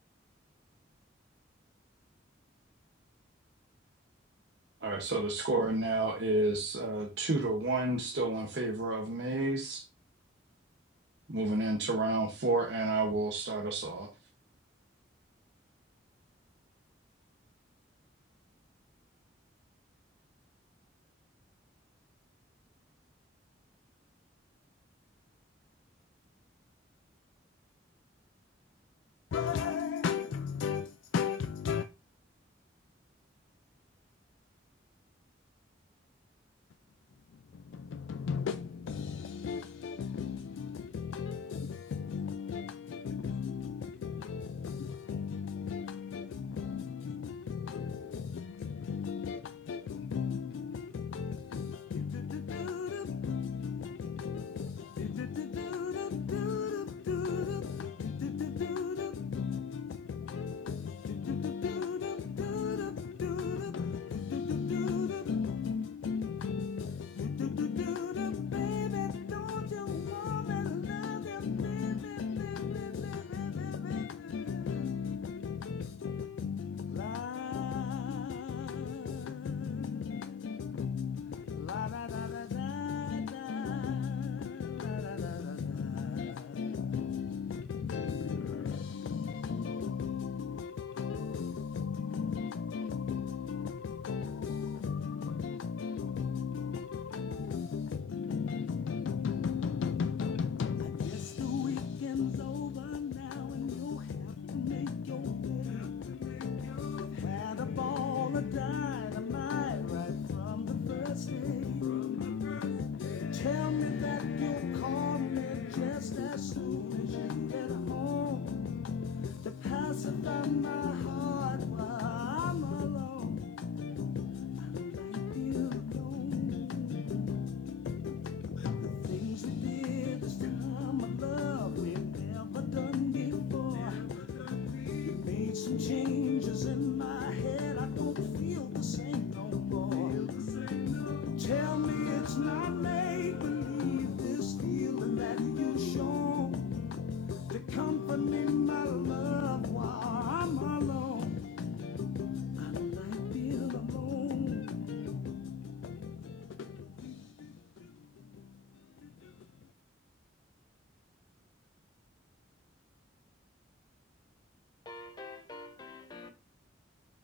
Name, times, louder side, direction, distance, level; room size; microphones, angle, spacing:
voice 1, 4.8-9.8 11.3-14.1, right 2 dB, 65° right, 0.9 m, -30 dB
voice 2, 29.3-31.9 37.5-159.7, left 6 dB, 90° left, 0.3 m, -35 dB
voice 3, 164.9-166.3, left 2 dB, 20° left, 0.5 m, -46 dB
7.3 x 5.2 x 2.5 m
head